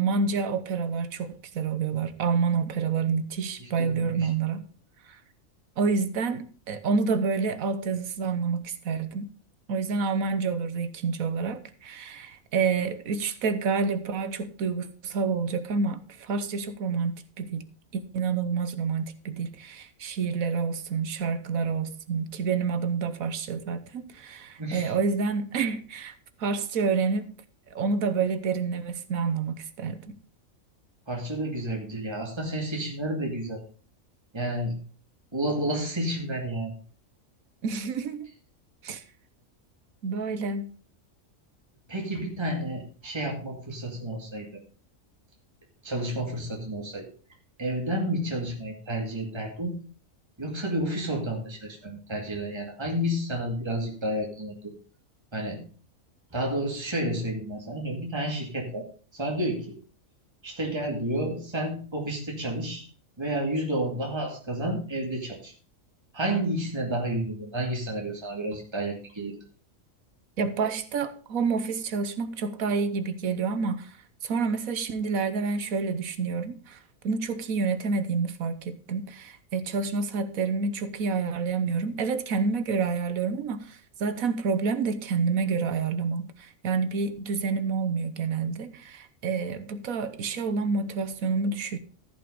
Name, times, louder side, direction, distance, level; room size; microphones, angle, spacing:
voice 1, 0.0-4.7 5.1-5.2 5.8-9.3 9.7-17.6 17.9-26.1 26.4-27.3 27.7-30.2 37.6-38.3 38.8-39.0 40.0-40.7 70.4-74.0 74.2-76.8 77.0-91.8, right 5 dB, 90° right, 1.4 m, -28 dB
voice 2, 3.6-4.3 24.6-24.9 31.1-33.6 34.3-34.7 35.3-36.7 41.9-44.5 45.8-47.1 47.6-49.8 50.4-54.7 55.3-55.6 56.3-58.9 59.1-59.7 60.4-62.9 63.2-65.5 66.1-69.4, right 1 dB, 20° right, 2.4 m, -30 dB
14.0 x 6.1 x 5.2 m
omnidirectional pair, 1.4 m